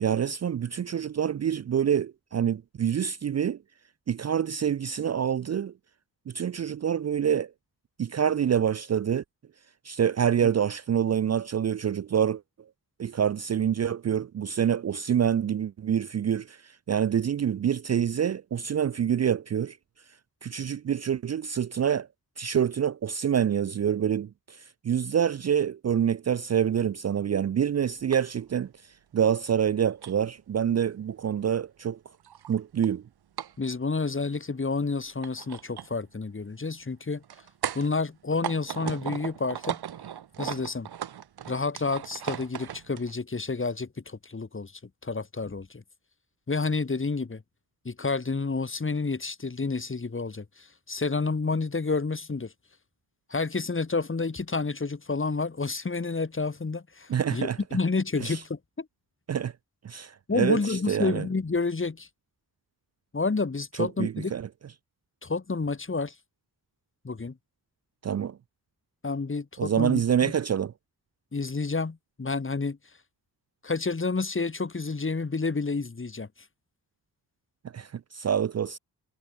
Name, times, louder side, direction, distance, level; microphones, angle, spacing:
voice 1, 0.0-3.6 4.1-5.7 6.3-7.5 8.0-9.2 9.8-12.4 13.0-19.8 20.4-22.1 22.4-24.6 24.8-28.7 29.1-32.0 32.5-33.0 57.1-57.6 58.2-58.4 59.3-59.5 59.8-61.3 63.8-64.5 68.0-68.4 69.6-70.7 77.7-78.8, right 8 dB, 45° right, 0.4 m, -26 dB
sound 1, 28.0-28.3 28.5-28.6 29.2-29.5 29.8-30.2 31.3-31.4 32.1-32.9 33.4-33.6 35.2-35.9 37.2-37.9 38.3-43.1, right 9 dB, 70° right, 0.9 m, -36 dB
voice 2, 33.6-37.2 37.7-39.8 40.4-40.9 41.5-44.7 45.0-45.8 46.5-47.4 47.8-52.5 53.3-58.9 60.3-62.1 63.1-64.3 65.2-66.1 67.0-67.3 69.0-70.3 71.3-72.8 73.6-76.3, left 4 dB, 30° left, 1.7 m, -29 dB
cardioid pair, 65°, 39 cm